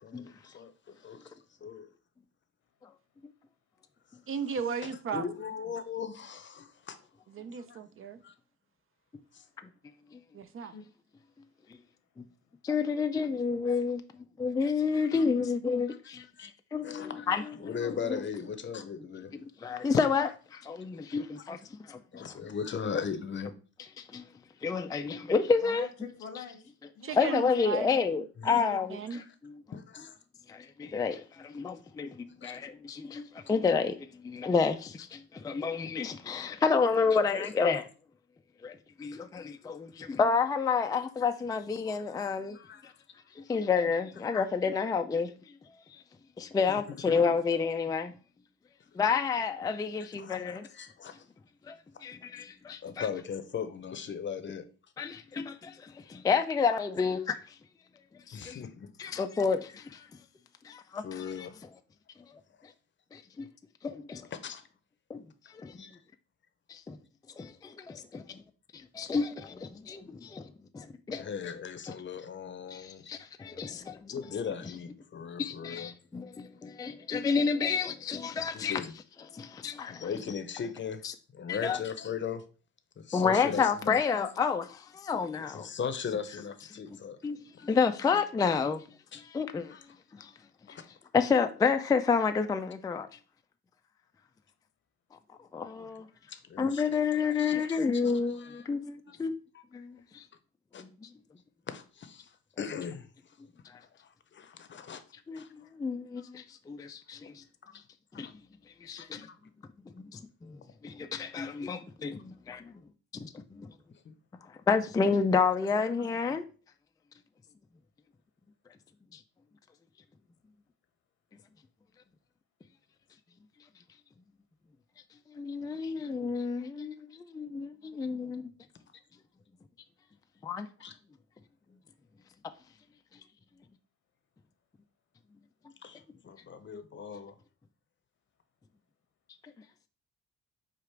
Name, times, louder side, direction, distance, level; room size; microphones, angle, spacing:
voice 1, 0.0-1.3 1.6-1.9 4.8-7.0 7.6-7.8 8.2-8.3 9.3-9.5 14.9-15.0 15.9-16.0 16.4-16.5 16.8-17.3 17.6-19.3 20.8-20.9 22.1-23.5 28.4-28.6 29.2-29.3 29.7-30.2 32.4-32.5 42.5-43.0 46.7-46.8 47.1-47.2 50.2-51.2 52.8-54.6 58.3-58.9 61.0-61.6 64.3-64.6 65.8-66.0 71.1-73.2 74.1-75.9 78.5-78.9 79.9-81.0 81.3-82.4 83.0-84.0 85.4-87.7 89.1-89.2 89.7-89.8 90.7-90.8 96.3-97.0 97.3-98.7 99.5-99.6 100.7-100.8 101.7-103.4 103.8-105.0 105.4-105.7 106.2-106.3 107.6-107.7 108.1-108.3 109.0-109.4 114.0-114.1 130.8-131.0 135.8-137.4, left 7 dB, 40° left, 0.7 m, -39 dB
voice 2, 4.3-5.2 7.3-8.2 10.3-10.7 27.0-28.0 28.4-29.2, right 6 dB, 45° right, 0.6 m, -36 dB
voice 3, 12.6-17.8 18.1-18.2 19.6-21.6 21.9-22.3 24.0-24.3 24.6-25.9 27.1-29.6 30.5-37.9 38.6-42.6 42.8-42.9 43.4-45.6 45.9-46.0 46.4-48.1 48.9-50.7 51.7-51.8 52.0-53.1 55.0-57.4 58.3-58.6 59.0-60.1 60.6-61.5 62.2-62.4 63.1-63.5 63.8-64.3 65.1-65.9 66.7-67.0 67.4-68.4 68.7-71.2 72.7-74.2 75.4-78.8 79.3-80.1 81.5-81.8 83.1-85.7 86.9-87.0 87.2-87.4 87.6-88.8 89.2-89.8 90.1-90.3 90.7-90.8 91.1-93.1 95.5-96.1 96.6-99.3 99.7-100.2 100.8-101.1 103.7-103.8 105.3-107.4 108.1-108.3 108.8-109.3 109.9-112.7 113.1-113.7 114.7-116.5 119.1-119.2 125.3-128.5 130.4-130.7, left 5 dB, 15° left, 0.3 m, -30 dB
voice 4, 25.6-28.0, left 7 dB, 90° left, 1.0 m, -45 dB
4.9 x 2.4 x 4.4 m
cardioid pair, 90°, 30 cm